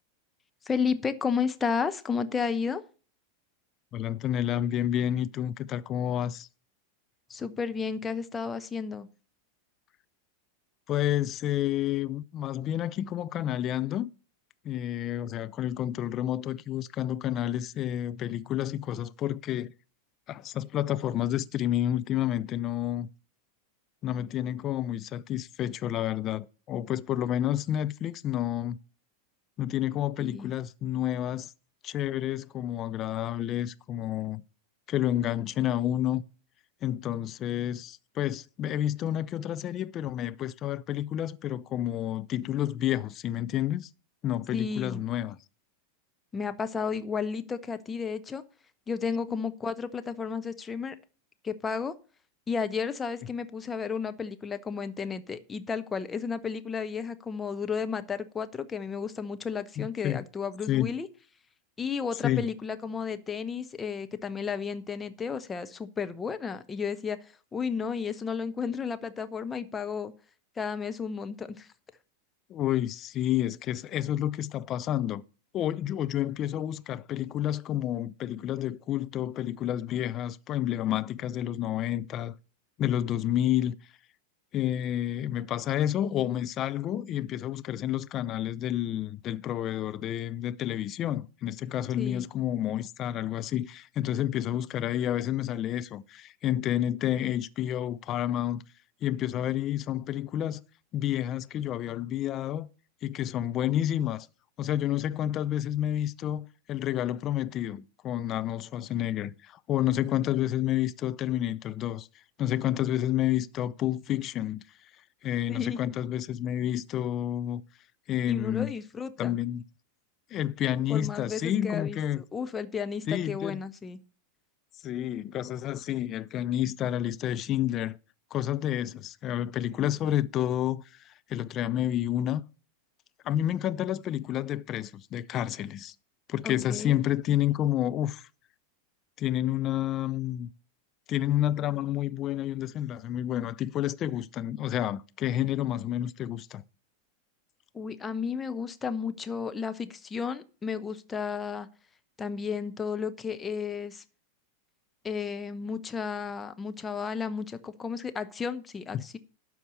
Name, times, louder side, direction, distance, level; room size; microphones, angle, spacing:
voice 1, 0.6-2.8 7.3-9.1 30.2-30.5 44.5-45.0 46.3-48.4 48.9-51.0 51.4-51.9 52.5-61.1 61.8-67.2 67.5-70.1 70.6-71.7 92.0-92.2 115.5-115.8 118.3-119.4 120.9-124.0 136.4-137.0 147.7-151.7 152.2-154.0 155.0-159.2, left 6 dB, 15° left, 0.9 m, -33 dB
voice 2, 3.9-6.5 10.9-14.1 14.6-19.7 20.3-23.1 24.0-28.8 29.6-31.5 31.8-34.4 34.9-36.2 36.8-43.9 44.2-45.4 49.3-49.4 59.8-60.2 60.7-60.9 62.2-62.5 72.5-75.2 75.5-82.3 82.8-83.8 84.5-98.6 99.0-100.6 100.9-102.7 103.0-104.3 104.6-112.1 112.4-114.6 115.2-117.6 118.1-118.7 119.2-119.6 120.3-122.2 123.1-123.6 124.8-128.0 128.3-132.4 133.2-135.9 136.3-138.3 139.2-140.5 141.1-146.6 158.9-159.0, left 12 dB, 30° left, 0.5 m, -30 dB
12.0 x 4.7 x 6.7 m
figure-of-eight pair, 90°, 0 cm